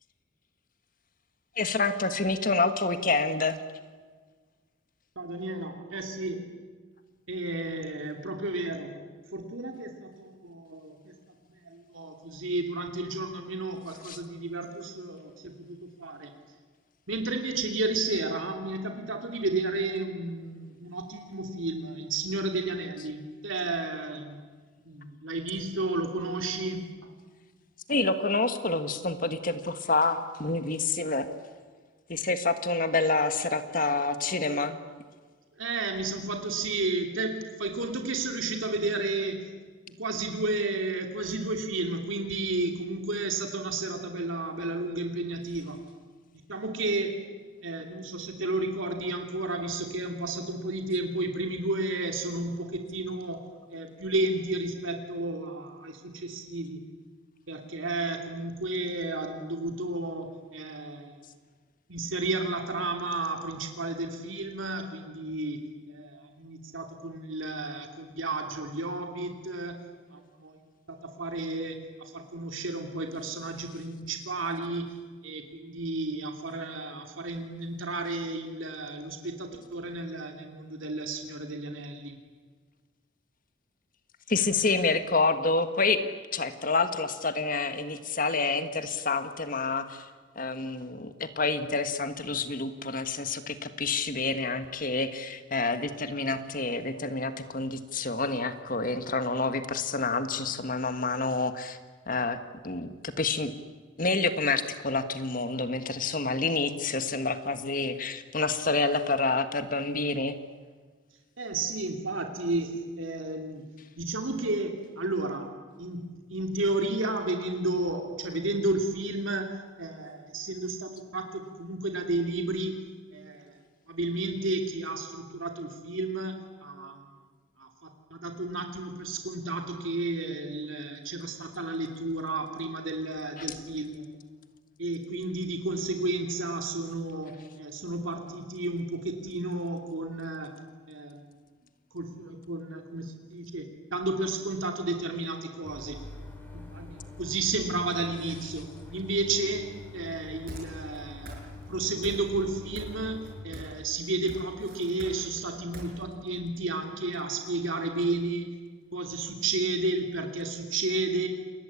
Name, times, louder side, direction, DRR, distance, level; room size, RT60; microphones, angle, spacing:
voice 1, 1.6-3.6 14.0-14.2 27.9-31.3 32.1-34.8 84.3-90.1 90.3-101.8 102.1-102.4 102.6-103.5 104.0-110.4 133.4-133.5, left 3 dB, 45° left, 10 dB, 1.6 m, -28 dB
voice 2, 5.2-6.5 7.3-9.0 9.3-11.4 11.6-16.3 17.1-24.4 24.8-26.9 35.6-39.6 39.9-45.8 46.5-47.2 47.6-53.4 53.7-56.8 57.5-61.2 61.9-65.6 65.9-69.8 70.1-70.6 70.9-82.2 111.4-113.7 114.0-122.8 123.1-123.6 123.9-127.0 127.6-134.1 134.8-140.6 140.9-141.4 141.9-146.0 146.5-151.4 151.7-158.5 158.9-161.3, right 2 dB, 85° right, 4 dB, 2.8 m, -32 dB
sound 1, 145.6-153.4, left 2 dB, 10° left, 5.3 m, -45 dB
sound 2, 150.5-151.0 151.3-151.7 152.0-152.5 152.8-153.8 154.0-155.9, right 1 dB, 50° right, 6.6 m, -42 dB
28.5 x 21.0 x 8.5 m, 1.5 s
head